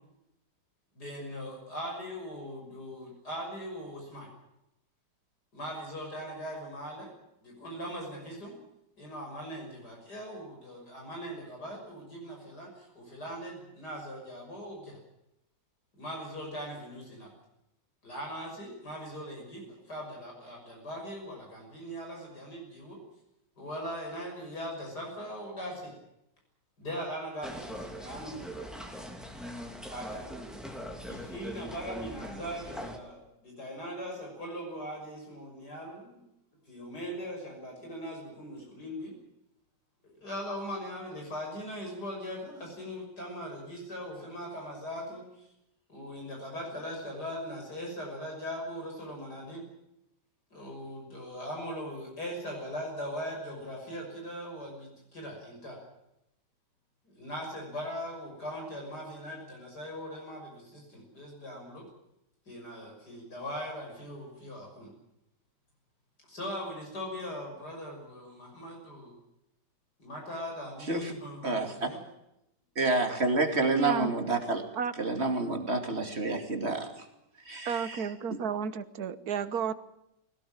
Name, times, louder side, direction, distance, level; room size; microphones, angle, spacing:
voice 1, 1.0-4.3 5.5-7.1 7.4-8.5 9.0-15.0 15.9-17.3 18.0-23.0 23.6-25.9 26.8-28.4 29.9-30.4 31.1-36.2 36.7-39.2 40.0-45.5 45.9-49.6 50.5-55.8 57.0-61.9 62.5-64.9 66.3-69.1 70.0-72.0, equal, 65° left, 6.8 m, -40 dB
sound 1, 27.4-33.0, equal, ahead, 2.8 m, -41 dB
voice 2, 71.4-71.9 72.8-74.7 75.0-77.0 77.4-78.1 78.3-78.4, right 3 dB, 35° right, 2.9 m, -29 dB
voice 3, 73.7-74.1 74.7-74.9 77.6-79.7, right 6 dB, 60° right, 1.6 m, -32 dB
21.5 x 17.5 x 8.9 m
omnidirectional pair, 1.9 m